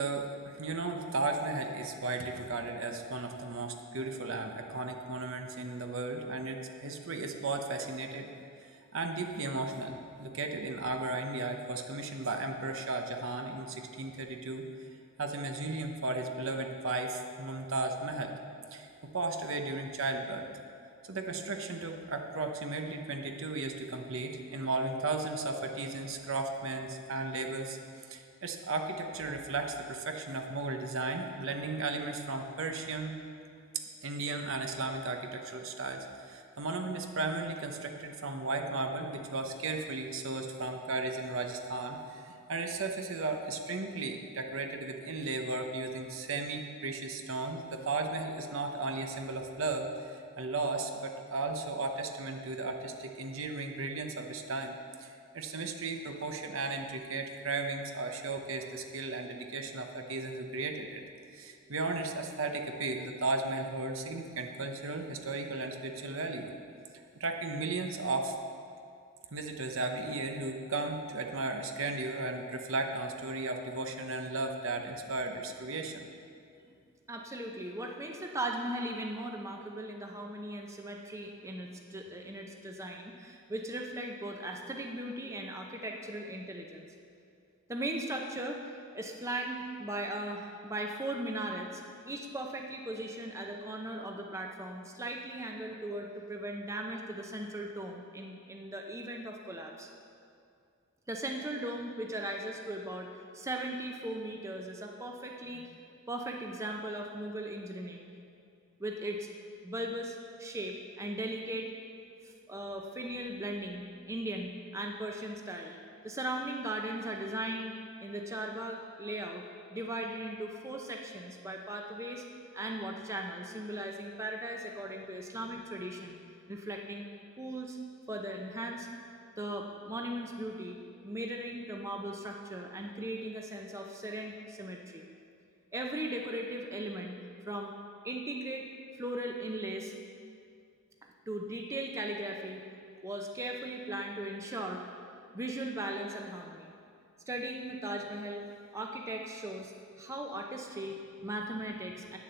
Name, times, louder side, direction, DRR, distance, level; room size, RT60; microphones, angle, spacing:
voice 1, 0.0-8.3 8.6-14.7 15.2-18.4 18.7-20.5 21.1-27.8 28.1-33.1 34.0-54.7 55.0-55.1 55.3-61.0 61.3-66.5 67.1-68.3 69.3-76.1, right 3 dB, 70° right, 5 dB, 0.8 m, -35 dB
voice 2, 77.1-86.9 87.7-88.6 88.9-91.8 92.1-99.9 101.1-103.1 103.3-105.7 106.1-108.1 108.8-109.3 109.6-111.7 112.2-119.4 119.7-122.2 122.5-126.2 126.5-127.1 127.4-127.8 128.1-128.9 129.4-130.8 131.0-135.0 135.7-137.2 137.5-137.7 138.0-138.7 139.0-139.9 141.3-142.6 143.0-144.8 145.3-146.7 147.3-148.5 148.7-152.2, right 1 dB, 15° right, 2 dB, 0.7 m, -38 dB
9.3 x 7.1 x 6.9 m, 2.4 s
head